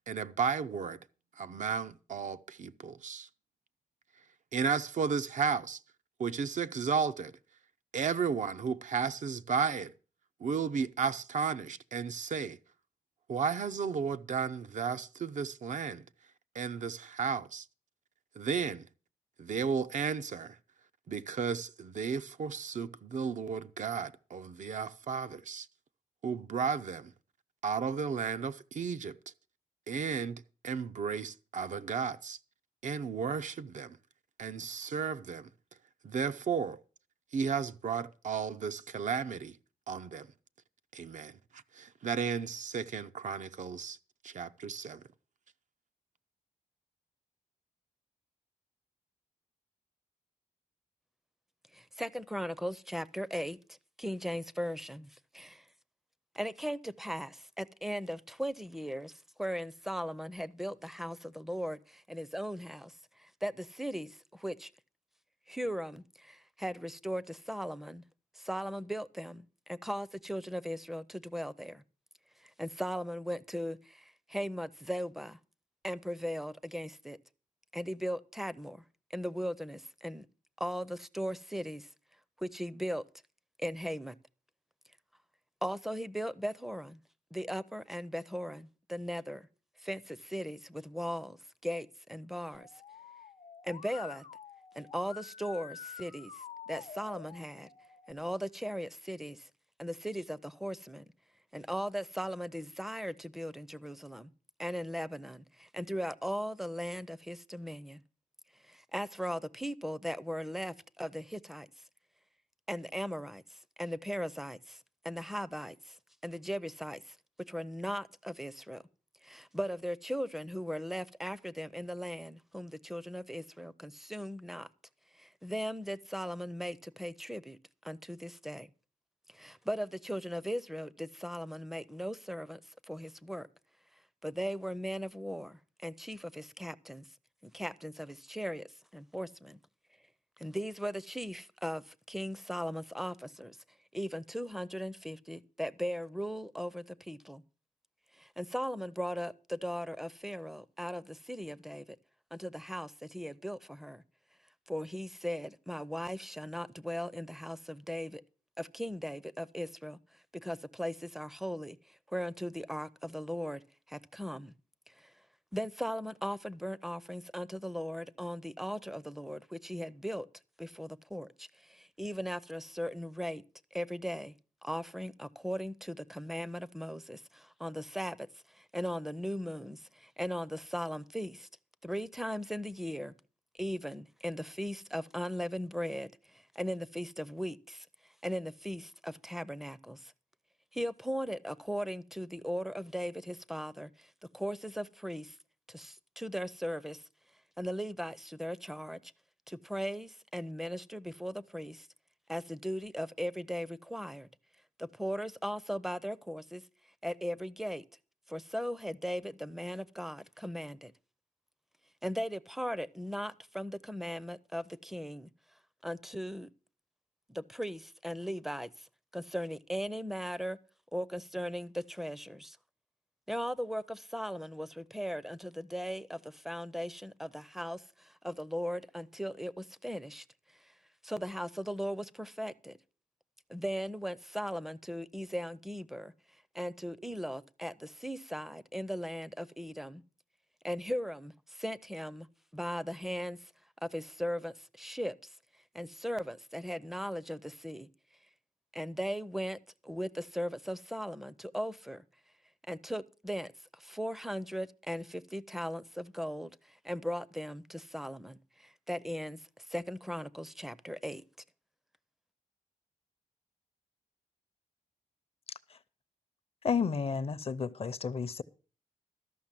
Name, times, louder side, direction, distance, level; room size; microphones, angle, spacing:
voice 1, 0.1-1.0 1.4-3.3 4.5-5.8 6.2-7.3 7.9-9.9 10.4-12.6 13.3-16.0 16.5-17.7 18.4-18.9 19.4-20.6 21.1-25.7 26.2-27.1 27.6-29.1 29.9-32.4 32.8-34.0 34.4-35.5 36.0-36.8 37.3-39.6 39.9-40.3 40.9-41.4 41.7-44.0 44.2-45.0, right 6 dB, 65° right, 0.5 m, -33 dB
voice 2, 51.7-55.7 56.3-64.7 65.5-68.0 68.4-71.8 72.4-75.4 75.8-77.2 77.7-78.8 79.1-80.3 80.6-81.9 82.4-83.0 83.6-84.1 85.6-87.0 87.3-89.5 89.8-91.4 91.6-92.7 93.6-94.2 94.8-97.7 98.1-99.5 99.8-101.1 101.5-104.3 104.6-108.0 108.6-111.7 112.7-116.0 116.2-117.2 117.5-118.8 119.2-124.7 125.1-127.6 127.8-128.7 129.3-133.5 134.2-137.0 137.4-138.7 138.9-139.6 140.4-143.6 143.9-147.4 148.1-151.8 152.3-154.0 154.7-158.2 158.6-163.6 163.9-164.5 164.9-165.1 165.5-170.3 170.6-173.4 173.7-174.3 174.6-181.5 181.8-183.1 183.5-187.9 188.2-190.1 190.7-195.4 195.7-197.0 197.6-199.1 199.5-201.9 202.3-204.3 204.8-206.6 207.0-207.8 208.3-210.9 212.0-215.3 215.8-216.5 217.3-218.9 219.1-220.6 220.9-222.6 223.3-230.3 230.6-230.7 231.0-232.8 233.5-236.1 236.5-240.0 240.6-242.3 242.5-243.5 243.8-245.4 245.7-247.9 248.7-252.0 252.7-261.2, equal, ahead, 0.5 m, -38 dB
Musical instrument, 92.5-98.1, left 8 dB, 80° left, 0.9 m, -49 dB
voice 3, 266.6-268.4, left 5 dB, 45° left, 0.6 m, -32 dB
13.0 x 5.9 x 7.4 m
wide cardioid pair, 145°, 14 cm